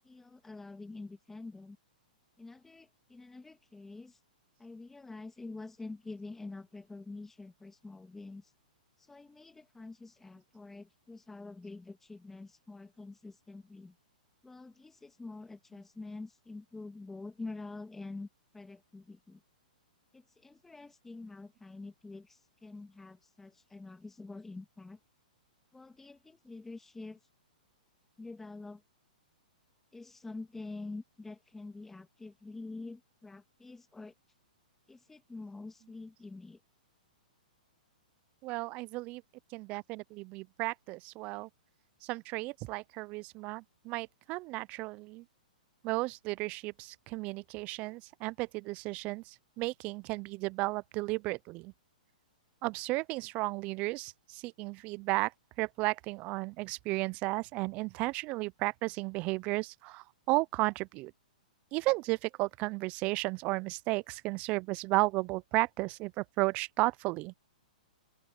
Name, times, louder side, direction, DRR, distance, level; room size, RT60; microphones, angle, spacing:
voice 1, 0.0-1.8 2.4-4.2 4.6-8.5 9.0-14.0 14.4-18.3 18.5-19.4 20.1-25.0 25.7-27.2 28.2-28.8 29.9-34.1 34.9-36.6, left 3 dB, 5° left, 2.4 m, -46 dB
voice 2, 38.4-39.2 39.5-41.5 42.1-45.2 45.8-49.2 49.6-51.7 52.6-55.3 55.6-61.1 61.7-67.3, right 23 dB, 30° right, 0.4 m, -33 dB
open air
hypercardioid pair, 140°, 5 cm